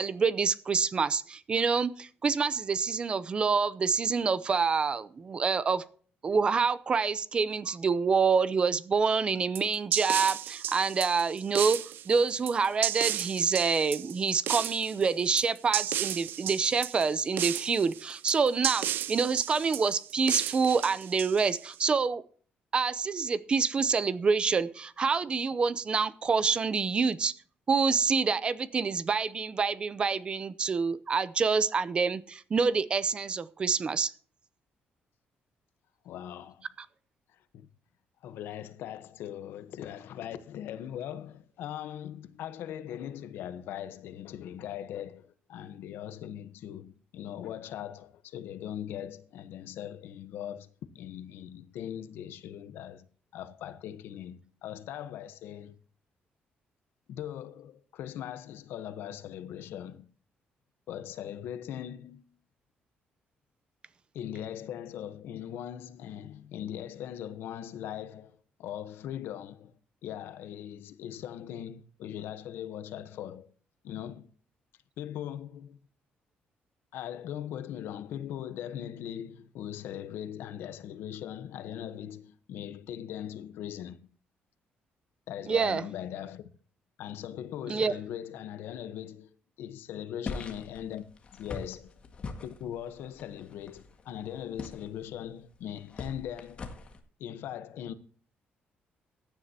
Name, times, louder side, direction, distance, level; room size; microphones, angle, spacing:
voice 1, 0.0-5.8 6.2-11.8 12.1-22.2 22.7-27.3 27.7-34.1 85.5-85.8 87.7-87.9, right 5 dB, 30° right, 0.6 m, -27 dB
sound 1, 9.6-21.8, right 12 dB, 65° right, 0.5 m, -34 dB
voice 2, 36.0-36.6 37.5-37.7 38.2-50.7 50.9-53.1 53.3-55.8 57.1-60.1 60.9-62.2 64.1-69.7 70.0-73.5 73.8-74.3 75.0-75.8 76.9-84.0 85.3-86.5 87.0-91.1 91.3-91.9 92.4-96.7 97.2-97.9, left 10 dB, 85° left, 1.1 m, -40 dB
sound 2, 90.2-97.0, left 4 dB, 30° left, 1.8 m, -43 dB
16.0 x 10.5 x 2.9 m
cardioid pair, 165°, 4 cm